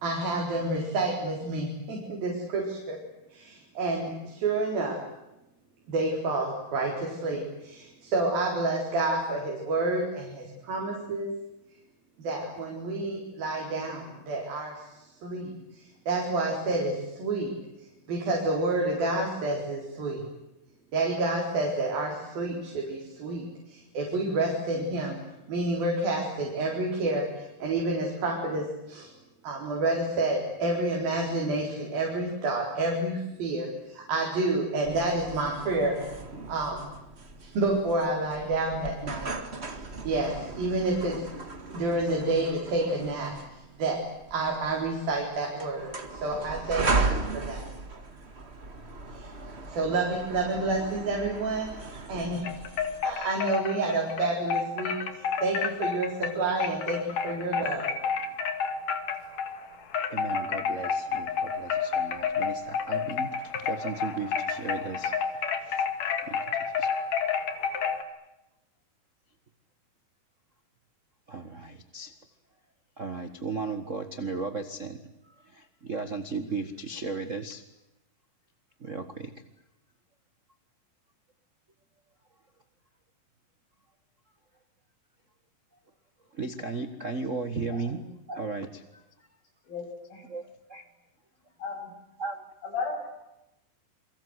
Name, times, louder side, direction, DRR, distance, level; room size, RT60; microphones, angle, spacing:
voice 1, 0.0-3.0 3.3-5.0 5.9-11.3 12.2-14.8 15.2-15.5 16.1-17.5 18.1-20.2 20.9-25.2 25.5-29.1 29.4-35.9 36.5-36.9 37.4-39.3 39.6-41.2 41.7-44.0 44.3-47.7 49.1-49.3 49.7-52.5 53.0-57.9, right 2 dB, 85° right, -1 dB, 6.1 m, -29 dB
Chris' Elevator, 34.8-53.2, right 3 dB, 25° right, 1.4 m, -36 dB
sound 1, 52.4-59.6 59.9-68.0, left 6 dB, 65° left, 3.6 m, -30 dB
voice 2, 60.1-65.1 65.6-65.8 66.2-66.9 71.3-72.1 73.0-75.0 75.4-77.6 78.8-79.3 86.3-88.0 88.3-88.8 90.3-90.8 92.2-92.4, right 4 dB, 65° right, 9 dB, 0.7 m, -35 dB
voice 3, 87.7-88.1 89.7-90.2 91.6-91.9 92.6-93.1, left 4 dB, 85° left, 2 dB, 9.7 m, -35 dB
29.0 x 23.5 x 8.1 m, 0.92 s
omnidirectional pair, 4.1 m